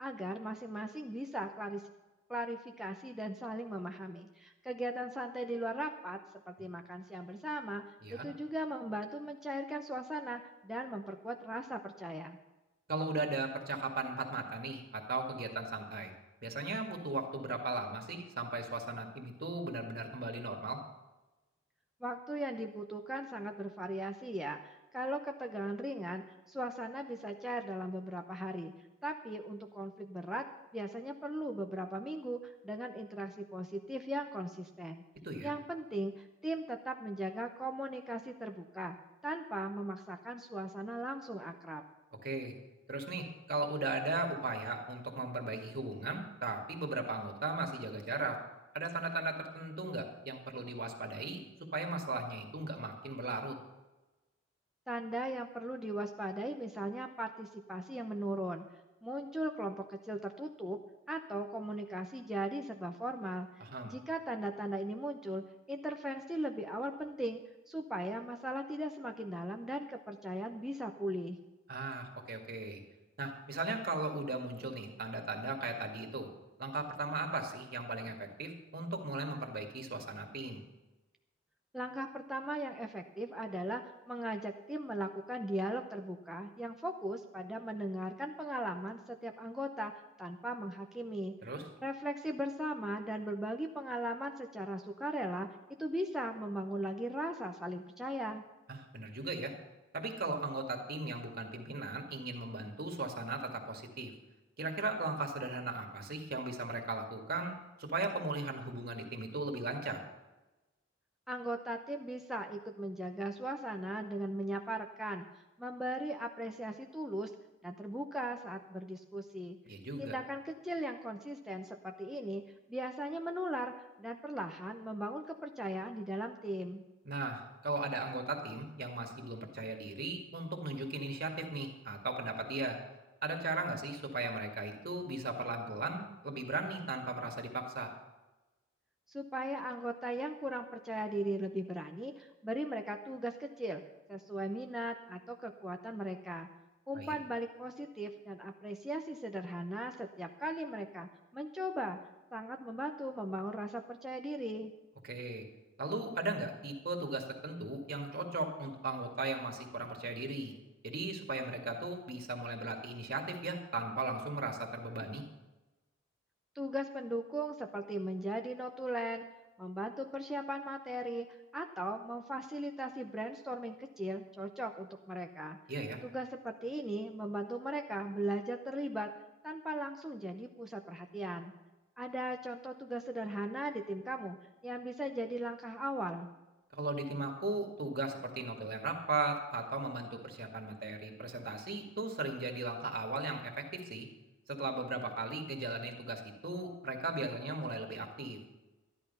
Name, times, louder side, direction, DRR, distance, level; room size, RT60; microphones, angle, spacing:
voice 1, 0.0-1.8 2.3-6.2 6.5-7.8 8.1-12.4 22.0-28.7 29.0-30.4 30.7-35.0 35.4-39.0 39.2-41.8 54.9-58.6 59.0-60.8 61.1-67.4 67.7-71.4 81.7-91.5 91.8-95.5 95.8-98.4 111.3-115.2 115.6-117.3 117.6-119.6 120.0-122.4 122.7-126.8 139.1-143.8 144.1-146.5 146.9-152.0 152.3-154.7 166.5-169.2 169.6-171.3 171.5-175.6 176.0-179.1 179.4-181.5 182.0-184.4 184.6-186.3, right 1 dB, ahead, 2 dB, 0.8 m, -38 dB
voice 2, 12.9-16.1 16.4-20.8 35.2-35.5 42.2-42.5 42.9-48.4 48.7-51.4 51.7-53.6 63.6-63.9 71.7-72.8 73.2-76.3 76.6-80.6 91.4-91.6 98.7-99.5 99.9-104.1 104.6-110.0 119.7-120.1 127.1-132.8 133.2-137.9 146.9-147.2 155.0-155.4 155.8-160.5 160.8-165.2 175.7-176.0 186.7-194.1 194.5-198.4, right 2 dB, 50° right, 4 dB, 2.1 m, -37 dB
13.0 x 11.0 x 5.5 m, 1.1 s
head